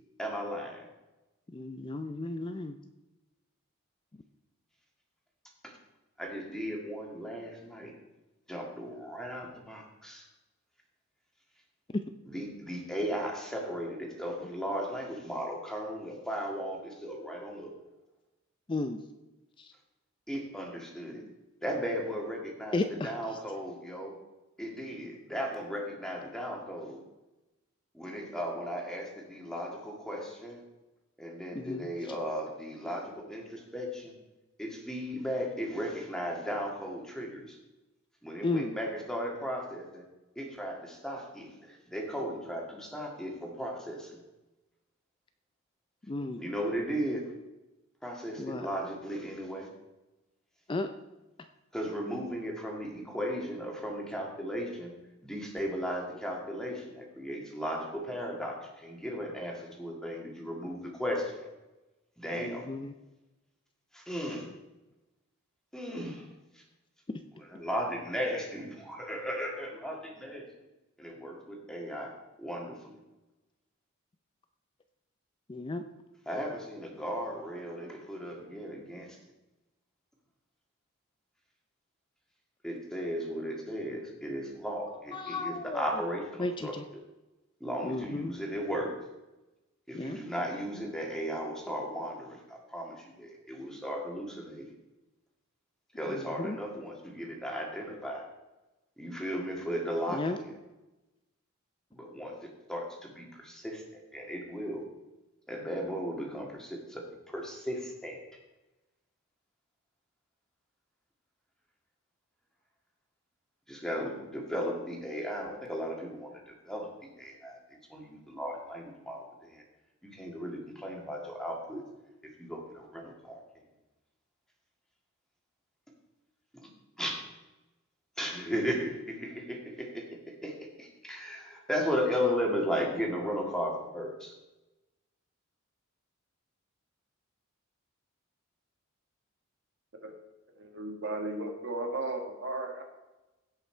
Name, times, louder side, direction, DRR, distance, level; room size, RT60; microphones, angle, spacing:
voice 1, 0.2-0.9 6.2-7.9 8.5-10.3 12.3-17.7 20.3-21.2 21.6-24.2 24.6-27.0 27.9-30.6 31.2-34.1 34.6-37.6 38.2-40.0 40.4-44.2 46.4-47.3 48.0-49.7 51.7-54.9 55.2-61.5 62.2-62.7 63.9-64.5 65.7-66.3 66.5-66.6 67.5-70.5 71.0-72.1 72.4-73.0 76.3-79.1 82.6-86.7 87.6-88.9 89.9-94.7 96.0-98.3 99.0-100.5 101.9-103.8 104.1-104.8 105.5-108.2 113.7-117.6 117.9-119.6 120.1-121.8 122.4-123.4 126.5-126.7 127.0-127.2 128.2-134.3, equal, 5° left, 0 dB, 1.8 m, -36 dB
voice 2, 1.5-2.8 11.9-12.0 18.7-19.0 19.6-19.7 21.1-21.3 22.7-23.4 31.5-32.2 38.4-38.8 46.1-46.5 48.4-48.7 50.7-50.9 62.3-62.9 67.1-67.2 75.5-75.8 85.1-85.8 86.4-86.8 87.8-88.3 89.9-90.2 96.1-96.6 100.1-100.4, left 2 dB, 25° left, 8 dB, 0.4 m, -34 dB
voice 3, 140.6-142.8, right 2 dB, 60° right, 3 dB, 1.6 m, -35 dB
16.0 x 5.7 x 4.4 m, 1.0 s
head